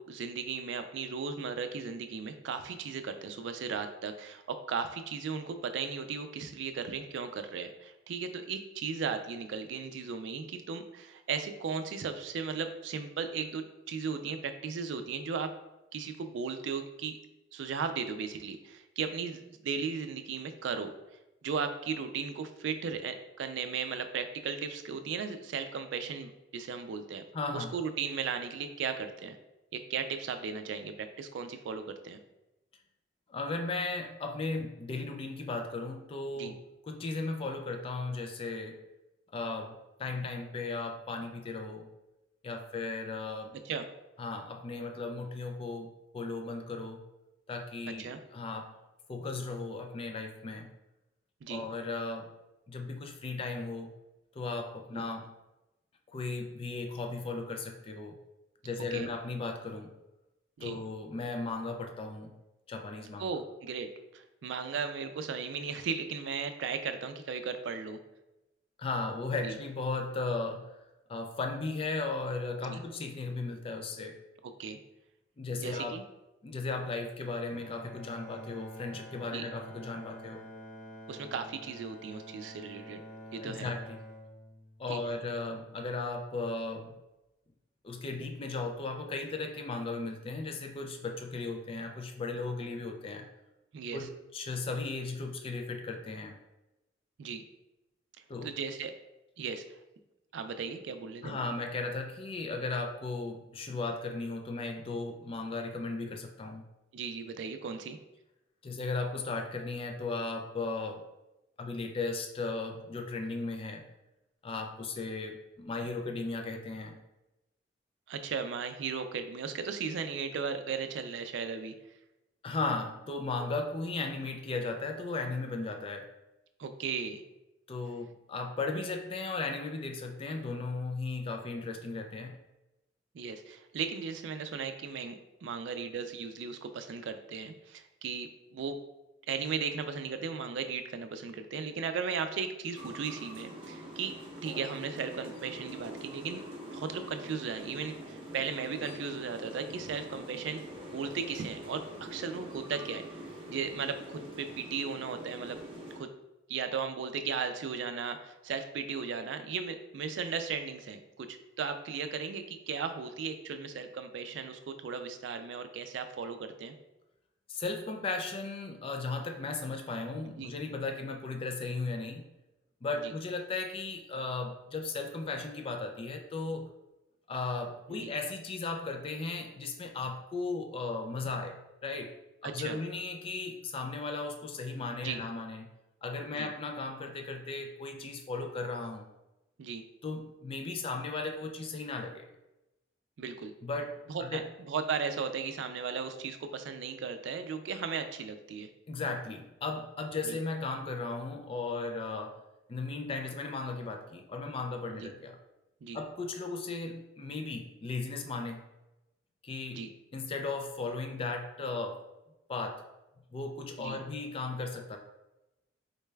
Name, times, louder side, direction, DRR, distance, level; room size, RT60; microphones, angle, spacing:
voice 1, 0.1-15.5 15.9-17.2 17.5-20.9 21.4-27.2 27.5-29.4 29.7-32.2 36.3-36.5 43.6-43.9 48.0-48.2 51.4-51.7 54.9-55.0 58.9-59.1 60.6-60.8 63.2-68.0 69.4-69.6 72.7-72.8 74.6-74.8 75.6-76.0 79.3-79.5 81.1-83.0 83.3-83.7 84.9-85.0 93.7-94.1 97.2-97.4 98.4-98.9 99.4-99.6 100.3-101.4 106.9-108.0 118.1-121.7 126.6-127.2 133.1-138.8 139.3-144.1 144.4-146.4 146.7-150.6 150.9-153.2 153.5-155.6 156.0-156.1 156.5-166.7 170.4-170.5 173.0-173.1 177.9-178.1 182.4-182.8 185.0-185.2 186.3-186.5 189.6-189.8 193.2-193.5 194.1-198.7 200.2-200.4 204.9-205.1 205.8-206.0 209.7-209.9 213.8-214.0, right 6 dB, 80° right, 8 dB, 0.3 m, -36 dB
voice 2, 27.3-27.7 33.3-38.8 39.3-41.9 42.4-43.6 44.2-47.0 47.5-48.7 49.1-50.7 51.5-52.3 52.7-53.9 54.4-55.3 56.1-58.2 58.6-59.9 60.6-62.4 62.7-63.3 68.8-70.7 71.1-74.2 75.4-76.0 76.4-80.5 83.4-84.1 84.8-87.0 87.8-93.3 93.9-96.4 98.3-98.6 101.2-106.7 108.6-111.1 111.6-113.9 114.4-117.0 122.4-126.1 127.7-132.4 167.5-172.3 172.8-176.7 177.3-182.2 182.4-185.7 186.0-189.1 190.0-192.3 193.6-194.5 198.9-202.4 202.7-205.4 205.9-208.6 209.4-212.0 212.5-212.9 213.3-215.0, left 3 dB, 30° left, 5 dB, 0.3 m, -36 dB
Bowed string instrument, 77.5-85.7, equal, 55° left, 0.7 m, -48 dB
sound 1, 142.8-156.0, equal, 30° right, 0.7 m, -45 dB
3.9 x 2.2 x 3.2 m, 0.96 s
head